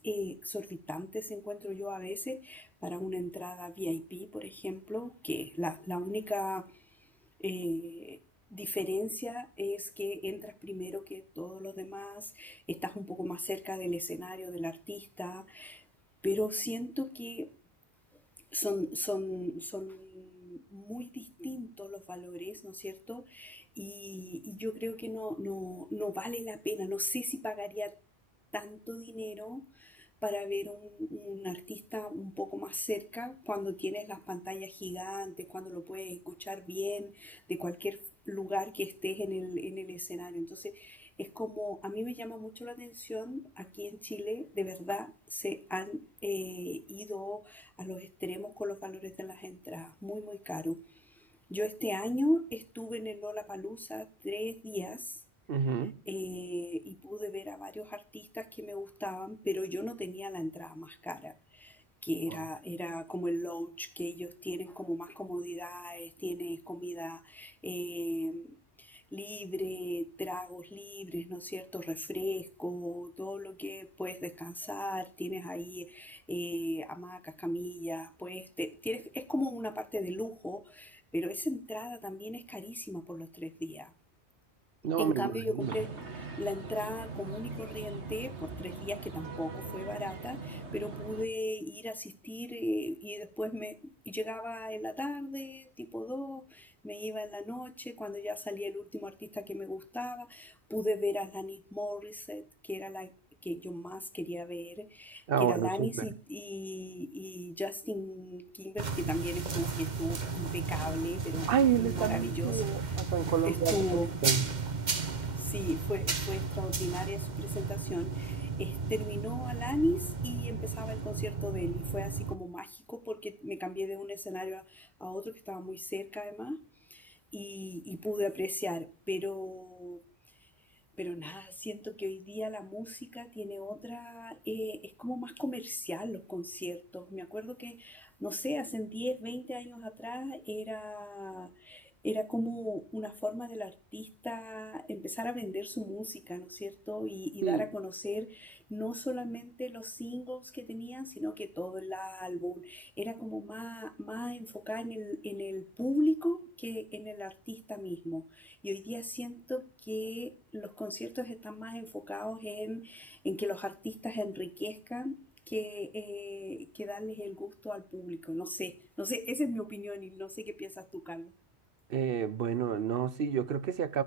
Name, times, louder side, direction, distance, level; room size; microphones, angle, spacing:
voice 1, 0.0-6.6 7.4-8.2 8.5-15.8 16.2-17.5 18.5-27.9 28.5-38.0 38.3-50.8 51.0-55.2 56.1-83.9 85.0-85.9 86.2-103.1 103.4-112.6 112.9-113.0 113.4-114.1 115.4-126.6 126.9-130.0 131.0-165.1 165.5-171.3, left 1 dB, ahead, 1.0 m, -37 dB
voice 2, 55.5-55.9 62.3-62.4 84.8-85.7 105.3-106.1 111.5-113.8 114.2-114.4 147.4-147.7 171.9-174.0, right 8 dB, 60° right, 0.9 m, -29 dB
sound 1, 85.6-91.2, right 3 dB, 90° right, 2.1 m, -41 dB
sound 2, 108.8-122.3, right 4 dB, 45° right, 1.3 m, -34 dB
15.0 x 5.4 x 8.2 m
omnidirectional pair, 1.1 m